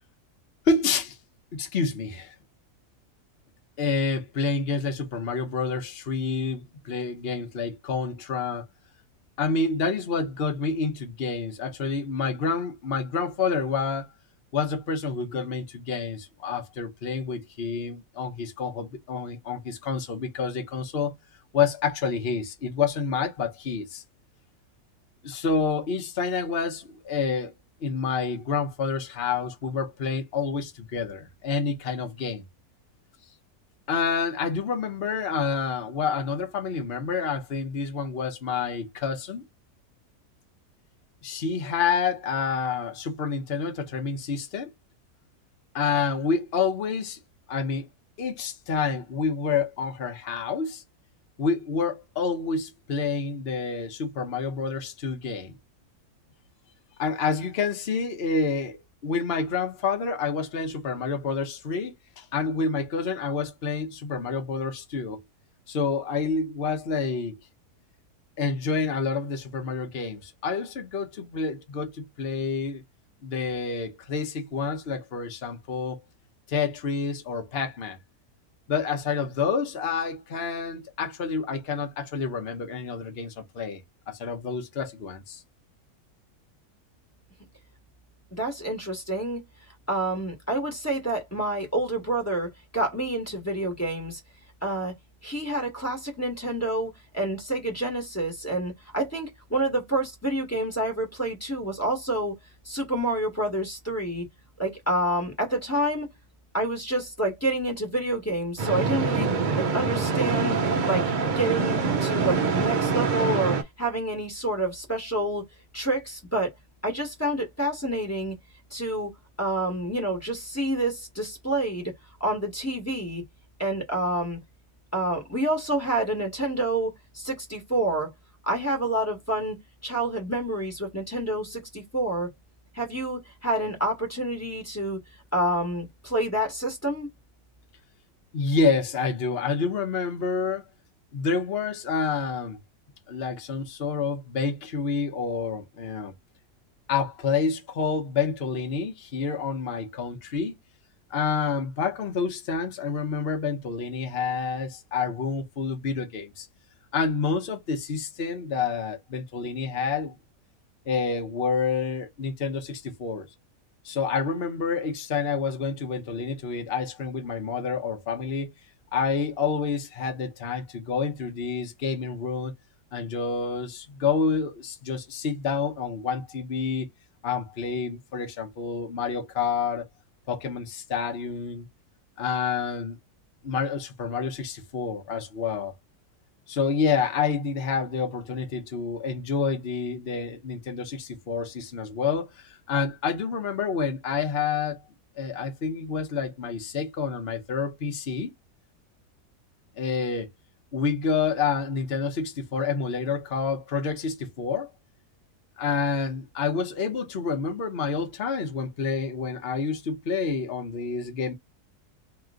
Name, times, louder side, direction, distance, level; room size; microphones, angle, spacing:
voice 1, 0.7-1.2 1.5-2.3 3.8-8.6 9.4-14.1 14.5-21.1 21.5-24.0 25.2-27.5 27.8-32.4 33.9-39.4 41.2-44.7 45.7-47.2 47.5-47.8 48.2-50.8 51.4-55.6 57.0-65.2 65.7-67.4 68.4-72.8 73.2-76.0 76.5-78.0 78.7-83.8 84.1-85.4 138.3-140.6 141.1-142.6 143.1-146.1 146.9-150.6 151.1-156.5 156.9-160.2 160.9-163.3 163.8-168.5 168.9-172.5 172.9-176.9 177.2-179.9 180.3-181.7 182.2-183.0 183.4-185.7 186.5-194.8 195.2-198.3 199.8-200.3 200.7-204.7 205.6-211.3, left 5 dB, 45° left, 1.0 m, -28 dB
voice 2, 88.3-89.4 89.9-94.2 94.6-94.9 95.2-102.3 102.6-104.3 104.6-106.1 106.5-109.3 109.5-110.6 110.8-111.1 111.4-115.4 115.7-116.5 116.8-118.4 118.7-119.1 119.4-121.9 122.2-123.2 123.6-124.4 124.9-128.1 128.5-129.6 129.8-132.3 132.7-135.0 135.3-137.1, right 1 dB, 10° left, 1.3 m, -28 dB
sound 1, 108.6-113.6, right 4 dB, 55° right, 0.5 m, -25 dB
3.0 x 3.0 x 3.7 m
omnidirectional pair, 1.7 m